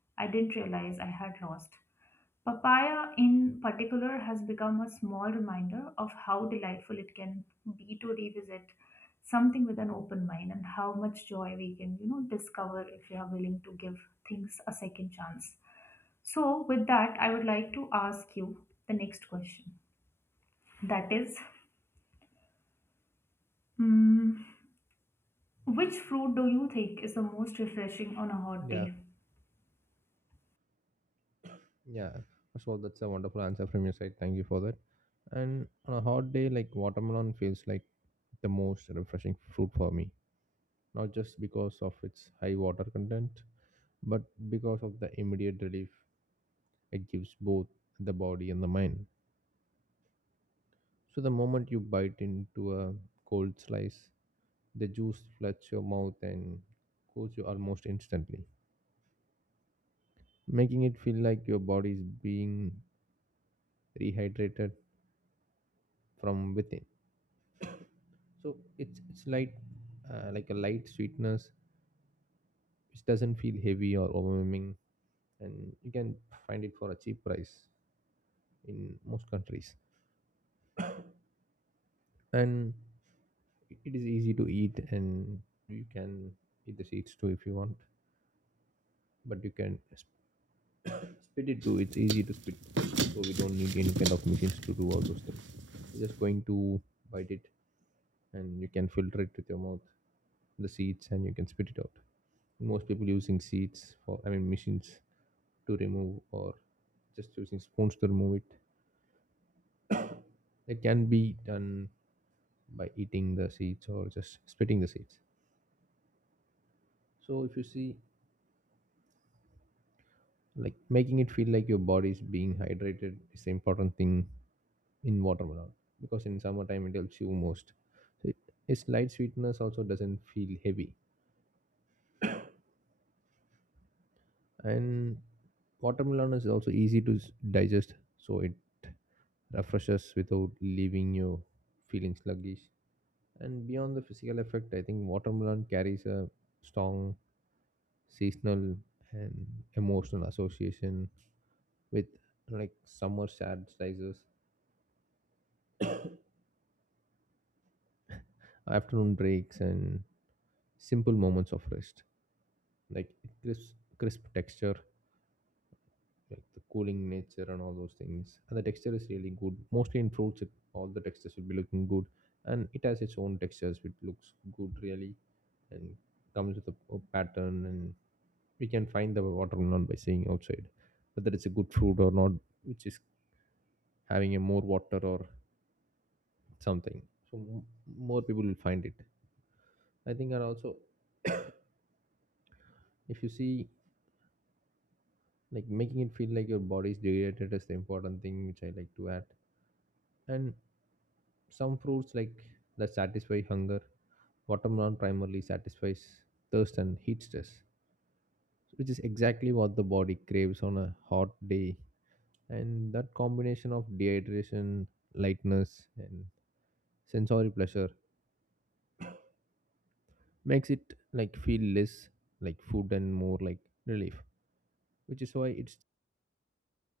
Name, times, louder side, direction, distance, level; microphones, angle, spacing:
voice 1, 0.2-1.7 2.5-8.6 9.3-16.0 16.2-18.6 18.9-19.8 20.8-21.6 23.8-24.5 25.7-29.0, left 1 dB, 15° left, 1.1 m, -32 dB
voice 2, 31.4-32.2 32.5-34.8 35.3-37.8 38.4-40.1 40.9-43.3 44.0-45.9 46.9-47.7 48.0-49.0 51.1-54.1 54.7-56.6 57.2-58.4 60.5-62.8 64.0-64.7 66.2-66.8 67.6-67.9 68.4-71.5 72.9-74.7 75.4-77.7 78.6-79.7 80.8-81.1 82.3-82.8 83.8-85.4 85.7-86.3 86.7-87.7 89.2-90.0 90.8-92.6 93.1-95.3 95.9-96.8 97.1-97.4 98.3-99.8 100.6-101.9 102.6-105.0 105.7-106.6 107.1-108.4 109.9-110.3 110.7-111.9 112.7-115.2 117.3-118.0 120.5-124.3 125.0-125.7 126.1-127.6 127.9-128.3 128.7-130.9 132.2-132.5 134.6-135.2 135.8-138.9 139.5-141.4 141.9-142.7 143.4-146.3 146.7-147.2 148.1-148.8 149.1-151.1 151.9-152.1 152.5-154.2 155.8-156.2 158.1-160.0 160.8-161.9 162.9-163.1 163.4-163.7 164.0-164.8 166.7-170.5 170.7-172.1 172.4-175.1 175.7-176.0 176.3-177.9 178.6-180.7 181.2-183.0 184.1-185.3 186.6-187.0 187.3-188.9 190.1-190.8 191.2-191.6 193.1-193.7 195.5-199.2 200.3-200.5 201.5-203.9 204.5-206.2 206.5-207.6 208.8-211.8 212.5-214.9 215.1-216.3 217.1-217.9 219.0-219.3 220.4-220.8 221.1-222.1 222.4-223.6 223.9-224.2 225.1-225.8, right 1 dB, 45° right, 1.6 m, -33 dB
sound 1, 91.6-96.3, right 2 dB, 80° right, 3.8 m, -36 dB
head